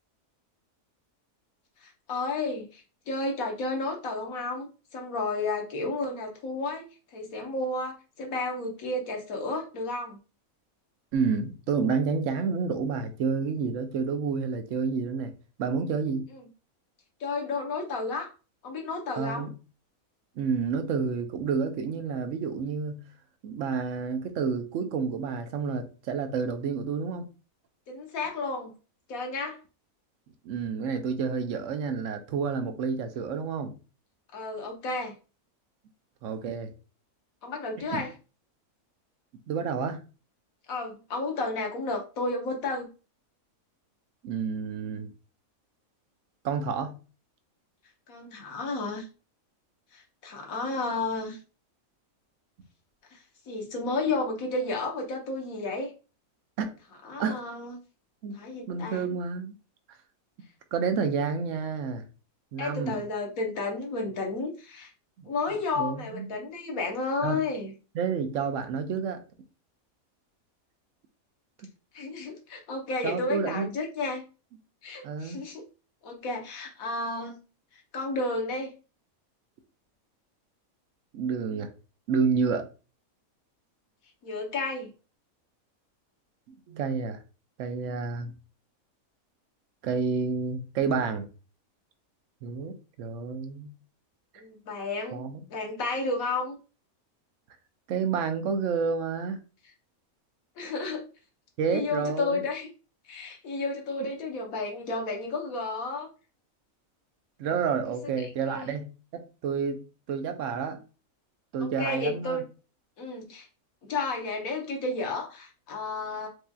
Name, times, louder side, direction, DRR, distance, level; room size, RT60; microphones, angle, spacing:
voice 1, 1.8-4.7 4.9-10.2 17.2-18.3 18.6-19.5 27.9-28.7 29.1-29.6 34.3-35.1 37.4-38.1 40.7-42.9 48.1-49.1 49.9-51.4 53.1-55.9 57.0-57.8 58.3-59.0 62.6-64.9 65.3-67.7 71.9-74.2 74.8-75.6 76.0-77.4 77.9-78.7 84.2-84.9 94.4-95.2 95.5-96.6 100.6-101.0 101.7-102.7 103.1-106.1 108.0-108.1 108.4-108.7 111.6-112.5 113.0-113.5 113.8-116.3, left 3 dB, 75° left, 2 dB, 1.3 m, -32 dB
voice 2, 11.1-15.3 15.6-16.3 19.2-19.5 20.4-23.0 23.4-27.3 30.4-33.7 36.2-36.7 37.9-38.0 39.5-40.0 44.2-45.1 46.4-47.0 56.6-56.7 57.2-57.4 58.2-58.3 58.7-59.5 60.7-62.0 62.5-63.0 65.2-65.3 65.8-66.3 67.2-67.4 67.9-69.2 71.6-71.7 73.0-73.8 75.0-75.4 81.1-81.7 82.1-82.6 86.7-87.2 87.6-88.3 89.8-91.3 92.4-93.7 95.1-95.4 97.9-99.4 101.6-102.4 107.4-109.8 110.1-110.8 111.5-112.4, right 5 dB, 65° right, 7 dB, 0.9 m, -29 dB
4.7 x 2.8 x 2.2 m, 0.33 s
omnidirectional pair, 1.5 m